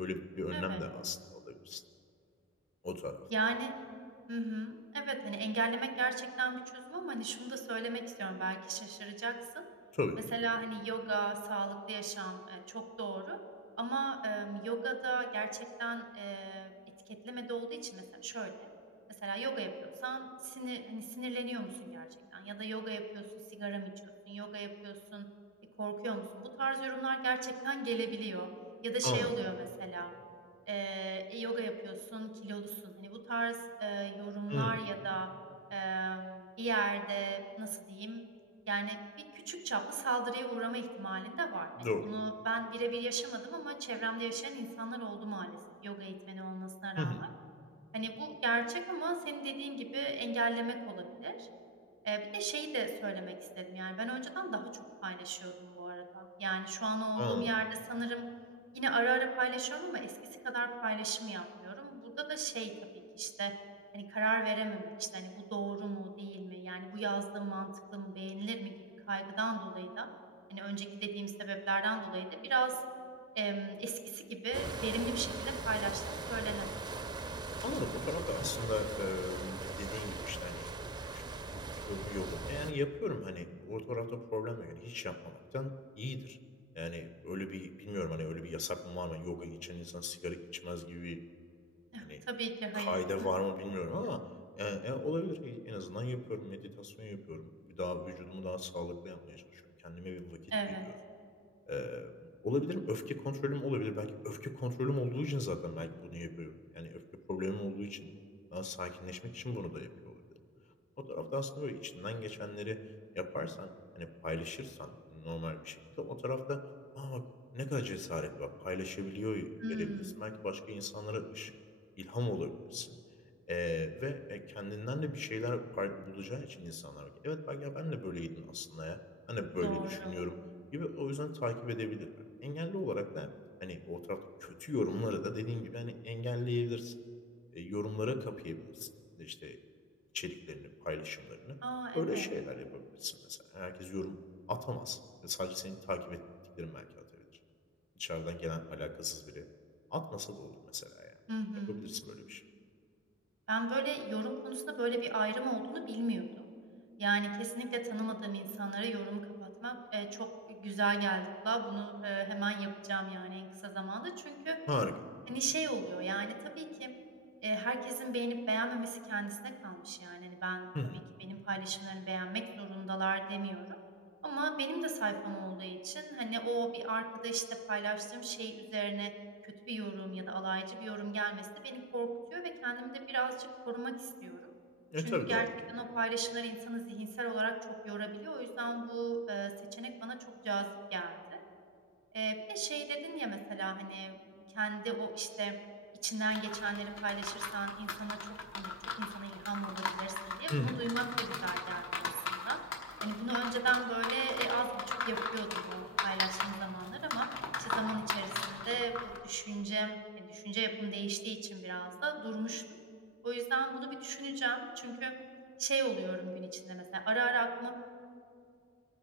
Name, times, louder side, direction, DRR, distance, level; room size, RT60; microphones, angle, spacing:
voice 1, 0.0-1.8 2.8-3.2 9.9-10.3 29.0-29.3 34.5-34.8 41.8-42.0 47.0-47.2 57.1-57.5 77.6-85.7 86.0-86.4 86.7-90.4 90.6-91.2 92.0-92.2 92.7-94.2 94.6-100.4 100.7-100.9 101.7-107.0 107.3-108.0 108.5-110.2 111.1-112.8 113.1-113.7 114.0-116.6 117.0-117.2 117.5-121.5 122.0-122.9 123.5-129.0 129.3-130.3 130.7-132.1 132.4-133.3 133.6-136.9 137.5-138.9 139.2-139.6 140.1-141.6 141.9-142.7 143.0-144.2 144.5-146.2 146.6-146.9 147.1-147.2 148.0-149.4 149.9-151.1 151.7-152.4 164.7-164.9 170.7-171.0 184.9-185.5 200.5-200.8, left 2 dB, 40° left, 10 dB, 0.6 m, -38 dB
voice 2, 3.3-3.7 4.3-9.6 10.3-13.4 13.8-16.7 17.2-18.7 19.2-22.1 22.3-23.2 23.5-23.9 24.3-25.2 25.8-28.5 28.8-30.1 30.7-35.3 35.7-38.2 38.7-39.0 39.5-45.6 45.8-47.3 47.9-51.5 52.0-54.7 55.0-58.2 58.7-60.1 60.4-62.7 63.2-63.5 63.9-68.7 69.1-70.1 70.5-72.7 73.3-76.8 91.9-93.3 100.5-100.9 119.6-120.2 129.6-130.1 141.6-142.3 151.3-151.9 153.5-156.5 157.0-164.6 165.3-166.9 167.4-170.7 171.2-173.7 174.2-179.1 179.4-184.5 185.0-187.5 187.8-189.5 189.8-190.2 190.4-191.4 192.1-194.2 194.5-195.5 196.0-198.2 198.5-202.6 203.0-207.3 207.6-212.6 213.2-215.1 215.6-217.7, right 3 dB, 90° right, 7 dB, 1.2 m, -36 dB
sound 1, 74.5-82.7, right 3 dB, 20° right, 0.4 m, -40 dB
sound 2, 196.3-209.2, left 4 dB, 80° left, 1.2 m, -38 dB
22.5 x 9.5 x 4.4 m, 2.4 s
head